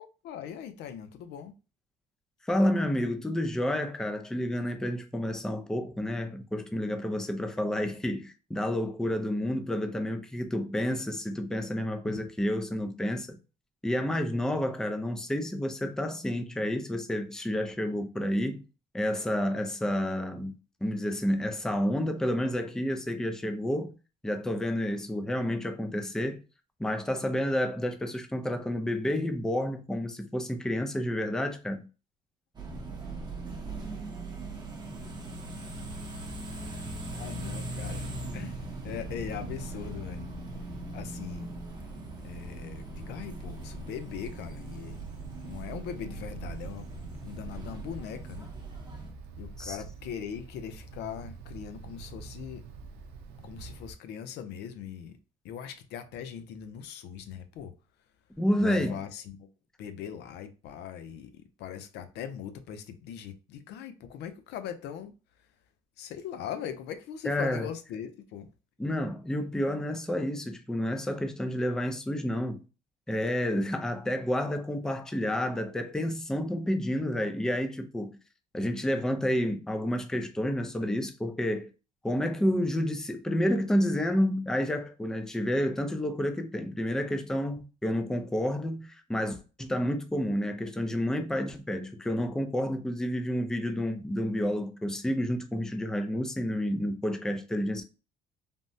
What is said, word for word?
Opa, e aí, Tainan, tudo bom? Fala, meu amigo, tudo jóia, cara? Te ligando aí pra gente conversar um pouco, né? Eu costumo ligar para você para falar aí da loucura do mundo, para ver também o que que tu pensa, se tu pensa a mesma coisa que eu, se não pensa. E a mais nova, cara, não sei se você tá ciente aí, se você já chegou por aí, essa, essa, vamos dizer assim, né? Essa onda, pelo menos aqui eu sei que já chegou, já tô vendo isso realmente acontecer, mas tá sabendo da- das pessoas que estão tratando o bebê reborn como se fossem crianças de verdade, cara? Ah, não, cara. É, é absurdo, velho. Assim, é, diga aí, pô, isso é bebê, cara. E não é um bebê de verdade, é um, um danado de uma boneca, né? E o cara querer querer ficar criando como se fosse como se fosse criança mesmo. E eu acho que tem até gente indo no SUS, né? Pô, Ô, velho, levar assim o bebê lá e pá. E parece que tem até multa pra esse tipo de gente. Diga aí, pô, como é que o cabetão. Sei lá, velho, como é que você faz um cara, negócio desse, pô? não, e o pior não é só isso, tipo, não é só questão de levar em SUS, não. É até guarda compartilhada, até pensão estão pedindo, velho. E aí, tipo, a gente levanta aí algumas questões, né, sobre isso, porque como é que o judiciário. Primeiro que estão dizendo, aí já, tipo, né, a gente vê o tanto de loucura que tem. Primeira questão, eu não concordo, mas está muito comum, né? A questão de mãe, pai de pet. O que eu não concordo, inclusive, vi um vídeo de um, de um biólogo que eu sigo, junto com o Richard Rasmussen, no, no podcast Inteligência.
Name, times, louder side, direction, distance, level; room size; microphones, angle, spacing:
voice 1, 0.2-1.5 12.0-12.2 36.6-38.0 38.3-38.6 38.8-40.3 40.9-41.5 42.2-45.1 45.4-46.9 47.2-48.5 49.4-52.7 53.4-55.2 55.4-57.7 58.6-59.5 59.8-65.1 66.0-68.5, left 8 dB, 80° left, 0.5 m, -40 dB
voice 2, 2.4-13.4 13.8-18.6 18.9-23.9 24.2-26.4 26.8-31.9 49.6-49.8 58.4-59.0 67.2-67.7 68.8-72.6 73.1-78.2 78.5-81.7 82.0-97.8, equal, 5° left, 0.4 m, -30 dB
sound 1, 32.5-49.1, right 2 dB, 25° right, 0.8 m, -40 dB
Wind, 35.5-53.9, right 5 dB, 85° right, 0.5 m, -46 dB
3.4 x 2.0 x 2.6 m
cardioid pair, 110°, 17 cm